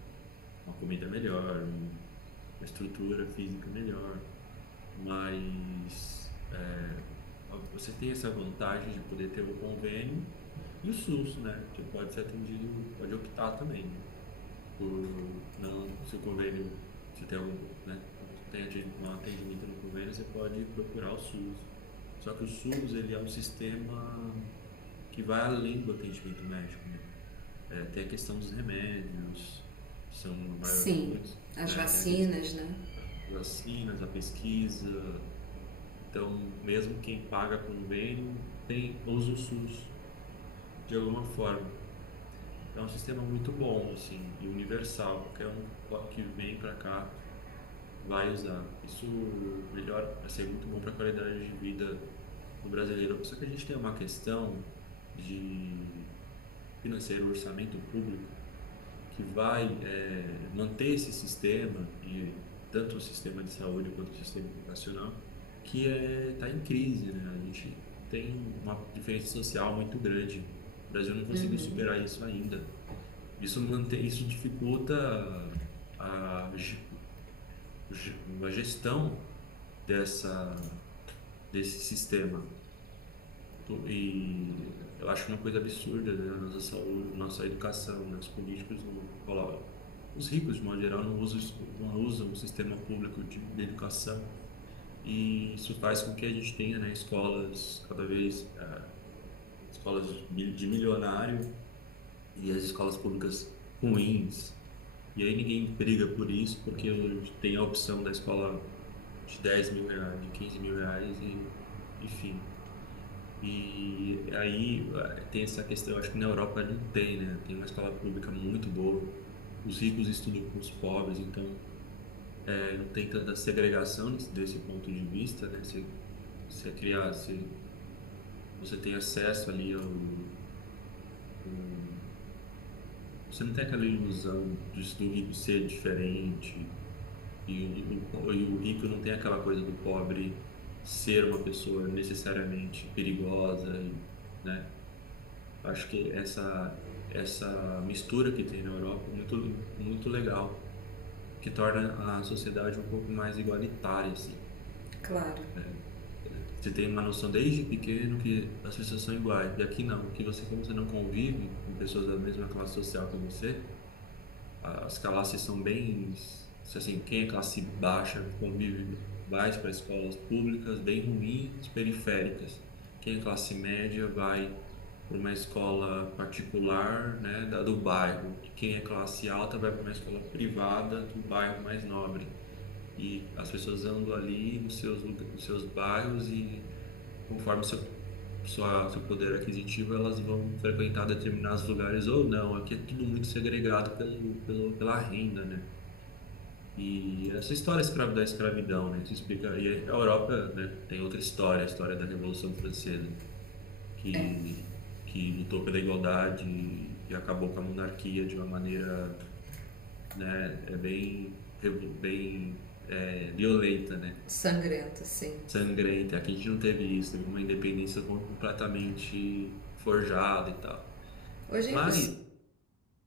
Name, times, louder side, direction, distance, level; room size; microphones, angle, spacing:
voice 1, 0.7-2.0 2.6-4.3 4.9-7.2 7.5-10.3 10.8-14.1 14.8-16.8 17.2-21.6 22.2-24.5 25.1-27.0 27.7-29.6 30.1-31.2 31.6-32.3 33.0-35.3 36.1-39.9 40.9-41.7 42.7-47.1 48.0-52.0 52.6-54.7 55.1-56.1 56.8-58.3 59.1-62.4 62.7-65.2 65.6-67.8 68.1-70.5 70.9-72.7 73.4-75.6 76.0-77.0 77.9-79.2 79.9-80.8 81.1-81.2 81.5-82.5 83.7-89.6 90.2-94.3 95.0-98.9 99.8-101.5 102.4-103.5 103.8-104.5 105.2-108.6 109.3-111.5 112.0-112.5 113.4-119.1 119.6-121.6 122.4-125.9 126.5-127.5 128.6-130.3 131.4-132.0 133.3-136.7 137.5-140.4 140.8-144.0 144.4-144.7 145.6-146.8 147.1-150.5 151.4-154.4 155.5-155.8 156.2-163.6 164.6-172.6 173.0-174.6 175.1-182.3 183.0-186.6 187.3-187.9 188.4-195.6 196.8-203.2 204.0-204.7 205.1-209.3 210.1-212.6 212.9-214.2 215.5-220.8 221.2-221.3 221.7-222.1, left 5 dB, 45° left, 0.6 m, -34 dB
voice 2, 31.6-32.7 71.3-71.8 155.1-155.3 204.1-204.3 214.4-214.8 215.2-215.3 221.5-222.1, right 2 dB, 25° right, 0.4 m, -31 dB
7.5 x 3.4 x 3.8 m
wide cardioid pair, 80°, 38 cm